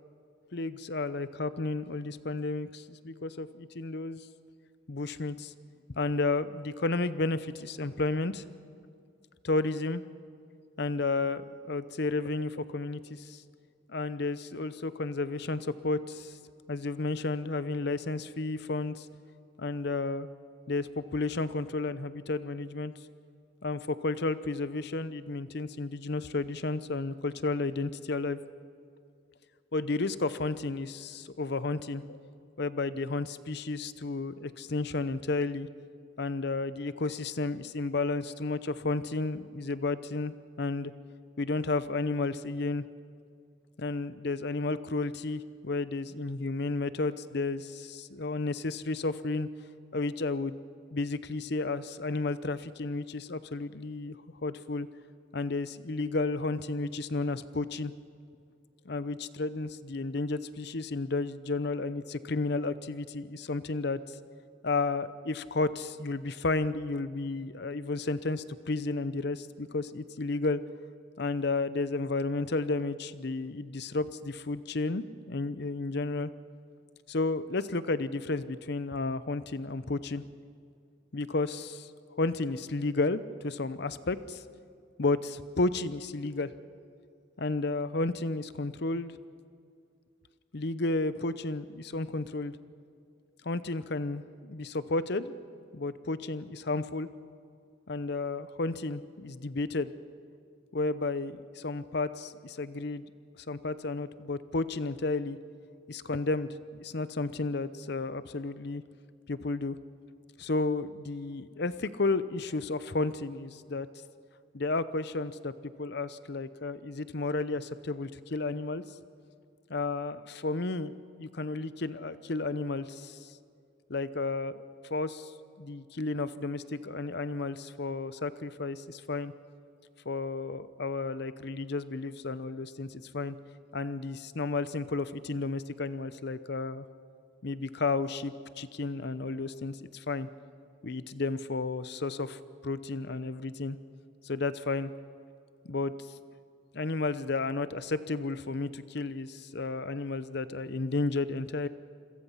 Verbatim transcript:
plagues are like happening, all these pandemics, is because of eating those bushmeats. And uh, the economic benefit is employment, tourism, and uh, I would say revenue for communities. And there's also conservation support, as you've mentioned, having license fee funds, and uh, there's population control and habitat management. And for cultural preservation, it maintains indigenous traditions and cultural identity alive. But the risk of hunting is overhunting, whereby they hunt species to extinction entirely, and uh, the ecosystem is imbalanced. Too much of hunting is a bad thing, and we don't have animals again. And there's animal cruelty, where there's inhumane methods, there's unnecessary suffering, uh, which I would basically say as animal trafficking, which is absolutely hurtful, and there's illegal hunting, which is known as poaching, uh, which threatens the endangered species in Dutch general, and it's a criminal activity. It's something that, uh, if caught, you'll be fined, you'll be uh, even sentenced to prison and the rest, because it's illegal. And uh, there's environmental damage. The, it disrupts the food chain in, in general. So let's look at the difference between uh, hunting and poaching, because hunting is legal to some aspects, but poaching is illegal. And uh, hunting is controlled, legal poaching is uncontrolled. Hunting can be supported, but poaching is harmful, and uh, hunting is debated, whereby some parts is agreed, some parts are not, but poaching entirely is condemned. It's not something that uh, absolutely people do. So the ethical issues of hunting is that there are questions that people ask, like, uh, is it morally acceptable to kill animals? Uh, for me, you can only kill, uh, kill animals, like uh, for us, the killing of domestic an- animals for sacrifice is fine. For our like religious beliefs and all those things, it's fine. And this normal simple of eating domestic animals, like uh, maybe cow, sheep, chicken, and all those things, it's fine. We eat them for source of protein and everything, so that's fine. But animals that are not acceptable for me to kill is uh, animals that are endangered entirely.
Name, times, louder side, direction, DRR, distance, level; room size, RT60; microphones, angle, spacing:
voice 1, 0.5-4.3 4.9-5.5 6.0-8.4 9.4-10.0 10.8-13.4 13.9-16.4 16.7-19.1 19.6-20.3 20.7-22.9 23.6-28.4 29.7-32.2 32.6-35.7 36.2-40.9 41.4-42.9 43.8-49.5 49.9-50.6 50.9-54.2 54.4-54.9 55.3-57.9 58.8-64.2 64.6-70.6 71.2-76.3 77.1-80.3 81.1-81.9 82.2-84.4 85.0-86.5 87.4-89.1 90.5-92.6 93.4-95.3 95.7-97.1 97.9-99.9 100.7-103.0 103.5-105.4 105.9-108.8 109.3-109.8 110.4-113.9 114.5-115.5 115.8-118.8 119.7-123.4 123.9-124.6 124.9-129.3 130.1-133.4 133.7-136.9 137.4-140.3 140.8-143.8 144.2-144.9 145.6-145.9 146.7-151.7, left 3 dB, 55° left, 14 dB, 0.7 m, -32 dB
28.0 x 22.5 x 5.7 m, 2.2 s
head